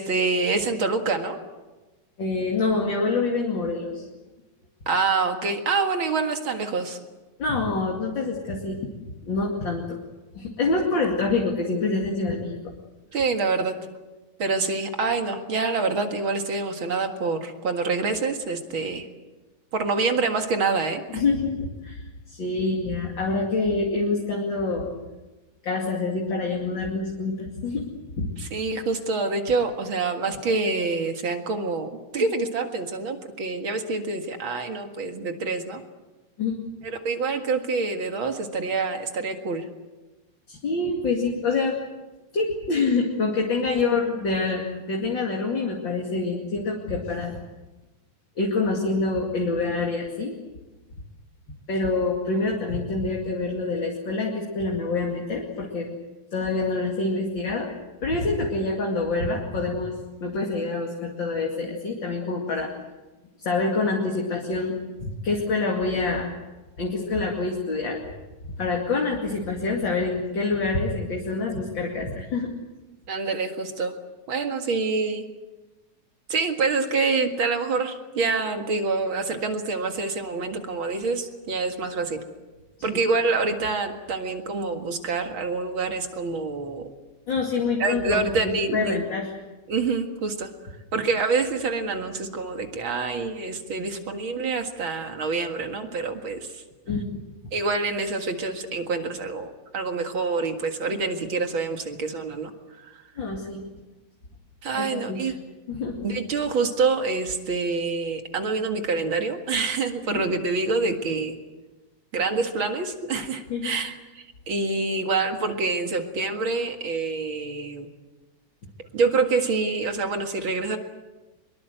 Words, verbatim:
Este, es en Toluca, ¿no? Eh, no, mi abuelo vive en Morelos. Ah, ok. Ah, bueno, igual no es tan lejos. No, no te haces casi, no tanto. Es más por el tráfico que siempre se hace en Ciudad de México. Sí, la verdad. Pero sí, ay no, ya la verdad igual estoy emocionada por cuando regreses, este, por noviembre más que nada, ¿eh? Sí, ya, habrá que ir buscando casas así para ya mudarnos juntas. Sí, justo, de hecho, o sea, más que sean como, fíjate que estaba pensando, porque ya ves que yo te decía, ay no, pues de tres, ¿no? Pero igual creo que de dos estaría, estaría cool. Sí, pues sí, o sea, sí, con que tenga yo de, de tenga de roomie me parece bien. Siento que para ir conociendo el lugar y así, pero primero también tendría que ver lo de la escuela, en qué escuela me voy a meter, porque todavía no las he investigado. Pero yo siento que ya cuando vuelva podemos, me puedes ayudar a buscar todo eso y así, también como para saber con anticipación qué escuela voy a, en qué escuela voy a estudiar, para con anticipación saber en qué lugares, en qué zonas buscar casa. Ándale, justo. Bueno, sí. Sí, pues es que a lo mejor ya te digo, acercándose más a ese momento, como dices, ya es más fácil. Porque Sí. igual ahorita también como buscar algún lugar es como... No, sí, muy Ahorita pronto, ahorita se ni, puede ni- rentar. Ujú, justo. Porque a veces sí salen anuncios como de que hay este, disponible hasta noviembre, ¿no? Pero pues igual en esas fechas encuentras algo, algo mejor y pues ahorita ni siquiera sabemos en qué zona, ¿no? No, sí, Ay, falta no. mucho. Y de hecho, justo este ando viendo mi calendario, por lo que te digo de que grandes planes. Y igual porque en septiembre eh, yo creo que sí, o sea, bueno, si regresa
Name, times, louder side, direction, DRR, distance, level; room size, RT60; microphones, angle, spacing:
voice 1, 0.0-1.4 4.9-7.0 13.1-13.7 14.4-19.0 19.7-21.2 28.4-35.8 36.8-39.7 73.1-73.9 74.3-75.3 76.3-82.2 82.8-86.8 87.8-89.0 89.7-90.5 90.9-96.6 97.5-102.5 104.6-105.4 106.0-111.4 112.1-117.9 118.9-120.8, right 4 dB, 45° right, 5 dB, 2.4 m, -26 dB
voice 2, 2.2-4.1 7.4-8.8 9.3-10.0 10.3-12.6 21.1-24.9 25.6-27.8 28.2-28.3 36.4-36.6 40.5-41.8 42.3-47.3 48.4-50.4 51.7-55.9 56.3-57.7 58.0-62.7 63.4-66.3 66.8-68.0 68.6-72.5 87.3-89.3 96.9-97.2 103.2-103.6 104.7-105.3 105.7-106.1 110.1-110.2 113.5-113.7, left 3 dB, 40° left, 0 dB, 2.9 m, -26 dB
24.0 x 22.5 x 8.0 m, 1.2 s
omnidirectional pair, 3.3 m